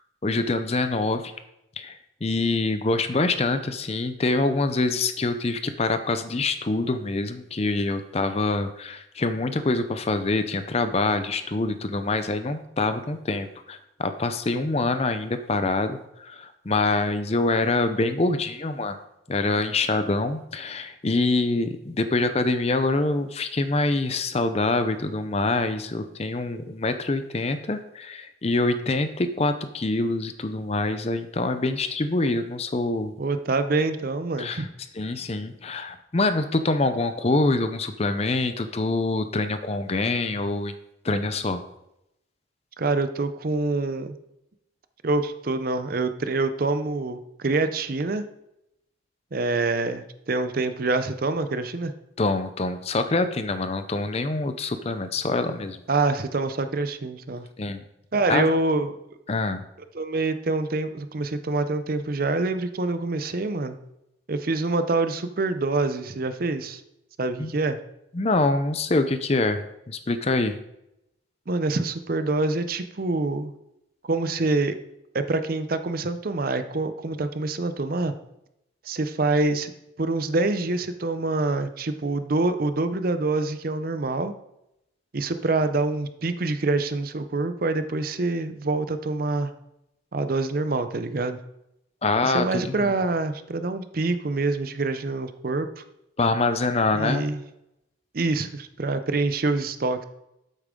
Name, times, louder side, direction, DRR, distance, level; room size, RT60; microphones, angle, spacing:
voice 1, 0.2-1.3 1.8-19.0 19.3-33.1 34.4-34.7 34.9-40.7 41.0-41.6 52.2-55.8 57.6-57.8 58.3-58.5 59.3-59.7 67.4-67.5 68.1-70.6 92.0-92.9 96.2-97.2, left 2 dB, 30° left, 10 dB, 0.5 m, -25 dB
voice 2, 33.2-34.7 42.8-44.2 45.0-48.2 49.3-51.9 55.9-57.5 58.1-59.0 59.9-63.8 64.3-66.8 67.2-67.8 71.5-73.5 74.0-74.8 75.1-78.1 78.8-79.7 80.0-84.3 85.1-89.5 90.1-91.4 92.2-95.8 96.9-97.4 98.1-100.0, right 3 dB, 50° right, 10 dB, 0.6 m, -26 dB
8.4 x 8.4 x 3.7 m, 0.83 s
head